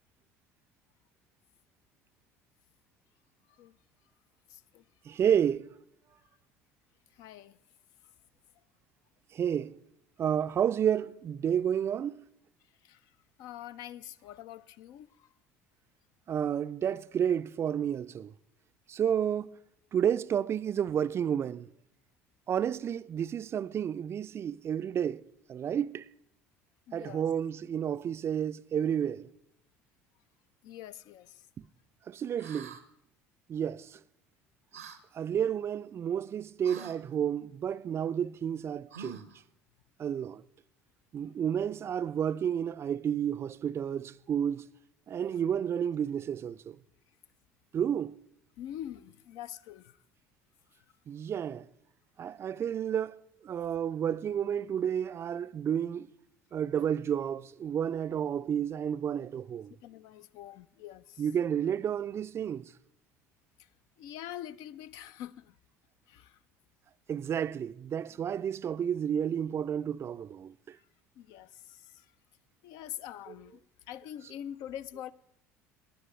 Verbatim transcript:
Hey, Hi. hey, uh, how's your day going on? Uh, nice. What about you? Uh, that's great for me also. So, today's topic is a working woman. Honestly, this is something we see every day, right? At Yes. homes, in offices, everywhere. Yes, yes. Absolutely, yes. Earlier, women mostly stayed at home, but now the things are changed a lot. Women are working in I T, hospitals, schools, and even running businesses also. True. Hmm, that's true. Yeah, I, I feel uh, working women today are doing uh, double jobs, one at a office and one at a home. Second one is home. You Yes. can relate on these things. Yeah, little bit. Exactly. That's why this topic is really important to talk about. Yes. Yes. Um, I think in today's world,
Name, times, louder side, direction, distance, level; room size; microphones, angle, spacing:
voice 1, 4.5-4.8 7.1-7.6 12.8-13.1 13.4-15.3 22.6-22.8 26.9-27.2 30.6-31.5 48.6-50.0 59.8-61.3 63.6-63.7 64.0-65.6 66.1-66.4 68.2-68.3 71.2-72.1 72.6-73.6 73.9-75.1, left 11 dB, 60° left, 0.5 m, -45 dB
voice 2, 5.1-5.7 9.3-9.8 10.2-12.2 16.3-18.3 18.9-19.6 19.9-21.7 22.5-25.2 25.5-26.1 26.9-29.3 32.1-32.8 33.5-34.0 35.1-39.3 40.0-40.4 41.1-44.6 45.1-46.8 47.7-48.2 51.1-51.6 52.2-56.1 56.5-59.7 61.2-62.7 67.1-70.7, right 9 dB, 35° right, 0.4 m, -31 dB
oh - Startled surprise, 32.4-32.8 34.7-35.0 36.6-37.0 38.9-39.4, right 5 dB, 90° right, 0.8 m, -45 dB
18.5 x 10.5 x 3.1 m
figure-of-eight pair, 65°, 7 cm